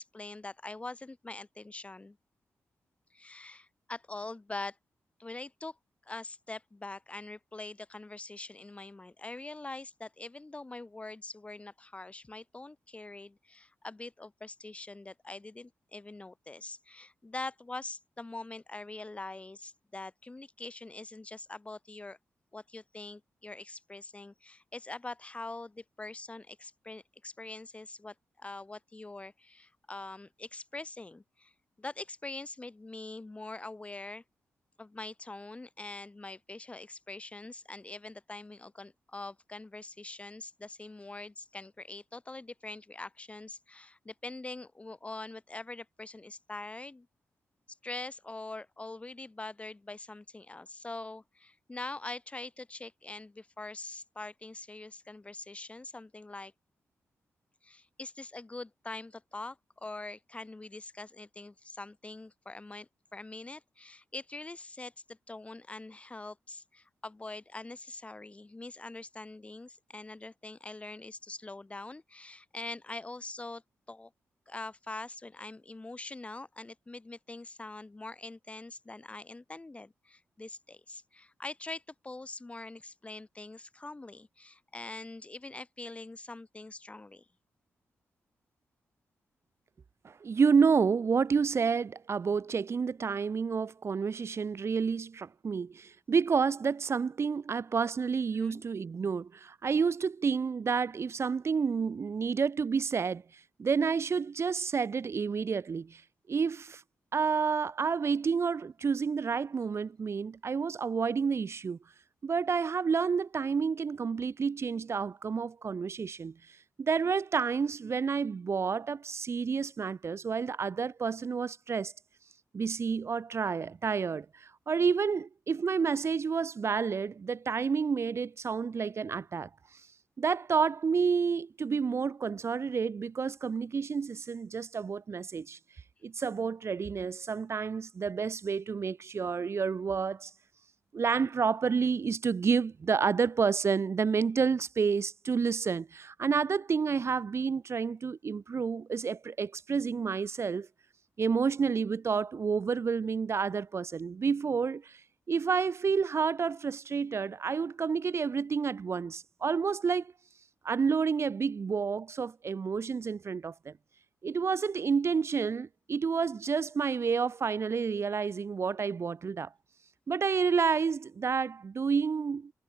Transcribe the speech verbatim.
explain that I wasn't my intention at all, but when I took a step back and replayed the conversation in my mind, I realized that even though my words were not harsh, my tone carried a bit of frustration that I didn't even notice. That was the moment I realized that communication isn't just about your what you think you're expressing. It's about how the person exper- experiences what uh, what you're um, expressing. That experience made me more aware of my tone and my facial expressions and even the timing of, con- of conversations. The same words can create totally different reactions depending w- on whatever the person is tired, stressed, or already bothered by something else. So now I try to check in before starting serious conversations, something like, is this a good time to talk, or can we discuss anything something for a minute for a minute? It really sets the tone and helps avoid unnecessary misunderstandings. Another thing I learned is to slow down, and I also talk uh, fast when I'm emotional, and it made me things sound more intense than I intended these days. I try to pause more and explain things calmly, and even if feeling something strongly. You know, what you said about checking the timing of conversation really struck me because that's something I personally used to ignore. I used to think that if something needed to be said, then I should just said it immediately. If uh, I waiting or choosing the right moment meant I was avoiding the issue. But I have learned that timing can completely change the outcome of conversation. There were times when I brought up serious matters while the other person was stressed, busy, or tri- tired. Or even if my message was valid, the timing made it sound like an attack. That taught me to be more considerate because communications isn't just about message. It's about readiness. Sometimes the best way to make sure your words land properly is to give the other person the mental space to listen. Another thing I have been trying to improve is ep- expressing myself emotionally without overwhelming the other person. Before, if I feel hurt or frustrated, I would communicate everything at once, almost like unloading a big box of emotions in front of them. It wasn't intention, it was just my way of finally realizing what I bottled up. But I realized that doing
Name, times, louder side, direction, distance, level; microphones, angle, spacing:
voice 1, 0.0-2.2 3.1-4.8 5.2-5.8 6.0-22.2 22.5-31.5 31.8-34.2 34.8-47.1 47.8-56.5 57.6-73.6 73.9-74.1 74.5-87.2 98.3-98.6, left 2 dB, 20° left, 5.0 m, -44 dB
voice 2, 90.0-103.2 103.6-106.0 106.3-106.8 107.1-111.8 112.2-116.3 116.8-121.9 122.5-129.5 130.2-135.6 136.0-140.3 140.9-150.7 151.2-155.0 155.3-160.1 160.6-163.7 164.2-169.5 170.1-172.5, right 5 dB, 50° right, 3.8 m, -29 dB
cardioid pair, 105°, 6 cm